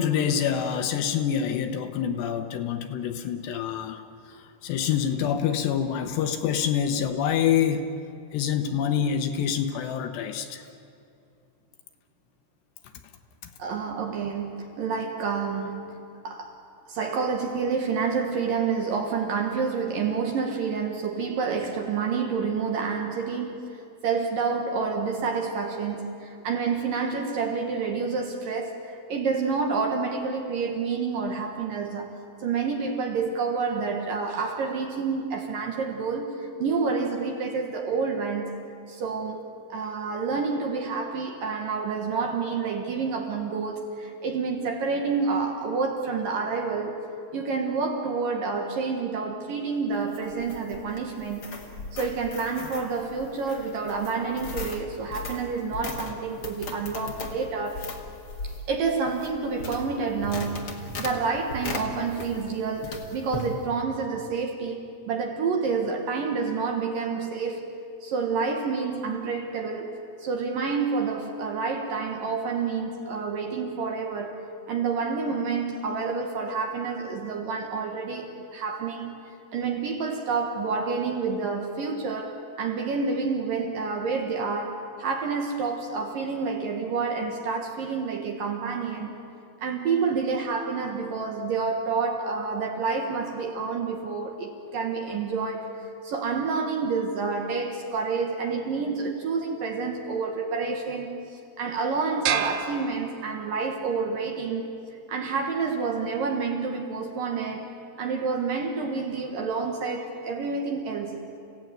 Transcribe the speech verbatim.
Today's uh, session, we are here talking about uh, multiple different uh, sessions and topics. So, my first question is uh, why isn't money education prioritized? Uh, okay, like um, uh, psychologically, financial freedom is often confused with emotional freedom. So people expect money to remove the anxiety, self-doubt, or dissatisfactions. And when financial stability reduces stress, it does not automatically create meaning or happiness. So many people discover that uh, after reaching a financial goal, new worries replaces the old ones. So uh, learning to be happy uh, now does not mean like giving up on goals. It means separating uh, worth from the arrival. You can work toward uh, change without treating the present as a punishment. So you can plan for the future without abandoning today. So happiness is not something to be unlocked later. It is something to be permitted now. The right time often feels real because it promises the safety, but the truth is that time does not become safe. So life means unpredictable. So remind for the uh, right time often means uh, waiting forever. And the only moment available for happiness is the one already happening. And when people stop bargaining with the future and begin living with, uh, where they are, happiness stops uh, feeling like a reward and starts feeling like a companion. And people delay happiness because they are taught uh, that life must be earned before it can be enjoyed. So unlearning this uh, takes courage, and it means choosing presence over preparation and allowance for achievements and life over waiting. And happiness was never meant to be postponed, and it was meant to be lived alongside everything else.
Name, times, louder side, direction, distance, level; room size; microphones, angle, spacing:
voice 1, 0.0-7.9 8.3-10.6, left 8 dB, 75° left, 2.9 m, -26 dB
voice 2, 13.6-16.5 16.9-47.0 47.3-51.6 51.9-57.9 58.4-67.6 68.0-79.2 79.5-89.1 89.6-95.8 96.0-104.7 105.1-111.2, right 5 dB, 60° right, 2.6 m, -29 dB
sound 1, 49.9-62.5 62.8-63.5, left 3 dB, 55° left, 1.5 m, -38 dB
sound 2, 102.2-103.7, right 9 dB, 75° right, 3.1 m, -30 dB
30.0 x 16.5 x 9.2 m
omnidirectional pair, 5.4 m